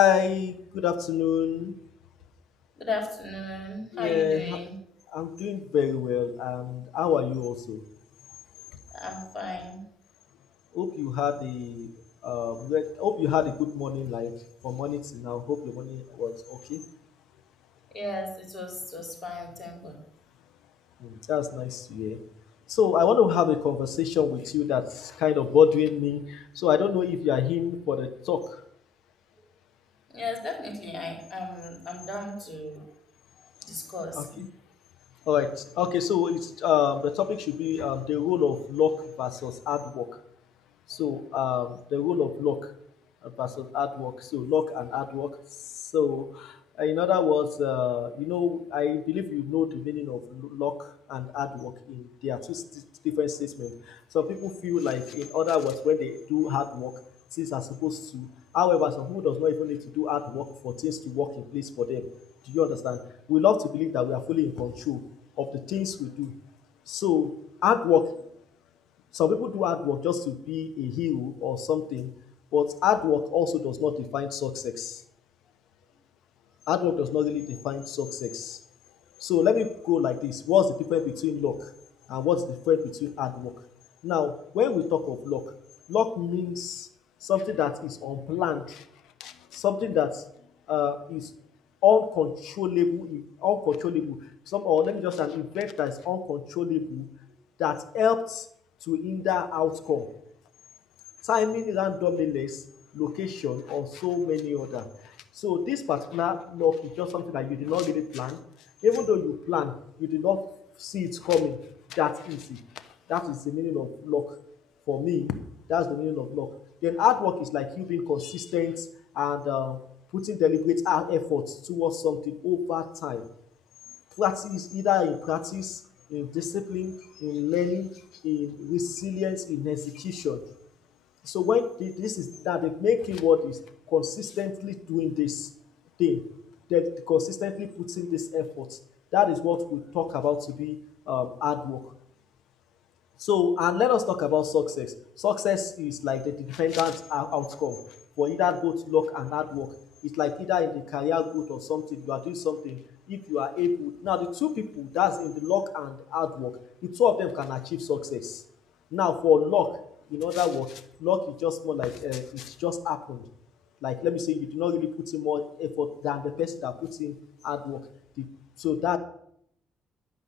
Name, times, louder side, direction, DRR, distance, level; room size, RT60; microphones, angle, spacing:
voice 1, 0.0-1.7 3.9-4.6 5.1-7.8 10.7-11.9 12.2-14.3 14.6-16.8 21.0-22.2 22.7-28.4 34.2-34.3 35.3-40.1 40.9-42.7 43.2-45.3 45.9-56.9 57.3-58.3 58.5-62.0 62.5-63.0 63.3-65.0 65.4-66.3 66.9-67.3 67.6-68.1 69.1-72.1 72.5-75.0 76.7-78.6 79.2-81.6 82.1-83.5 84.0-85.4 85.9-86.9 87.2-88.8 89.2-90.2 90.7-91.3 91.8-94.2 94.5-97.1 97.6-98.5 98.9-100.1 101.2-102.6 102.9-104.9 105.3-108.4 108.8-109.7 110.0-110.4 110.8-111.6 111.9-112.6 113.1-114.3 114.9-115.3 115.7-116.5 116.8-118.9 119.1-119.8 120.1-123.2 124.2-125.8 126.1-127.9 128.2-130.4 131.2-133.6 133.9-135.5 136.0-136.2 136.7-138.8 139.1-140.8 141.1-141.8 143.2-147.8 148.2-149.7 150.0-152.8 153.1-156.5 156.8-158.4 158.9-159.7 160.1-163.2 163.8-167.1 167.4-167.8 168.2-168.3 168.6-169.0, left 9 dB, 85° left, 11 dB, 1.0 m, -27 dB
voice 2, 2.8-4.8 8.9-9.9 17.9-20.0 30.1-32.9 33.6-34.4, left 2 dB, 35° left, 2 dB, 4.3 m, -36 dB
12.0 x 5.3 x 8.3 m, 0.72 s
cardioid pair, 90°, 0 cm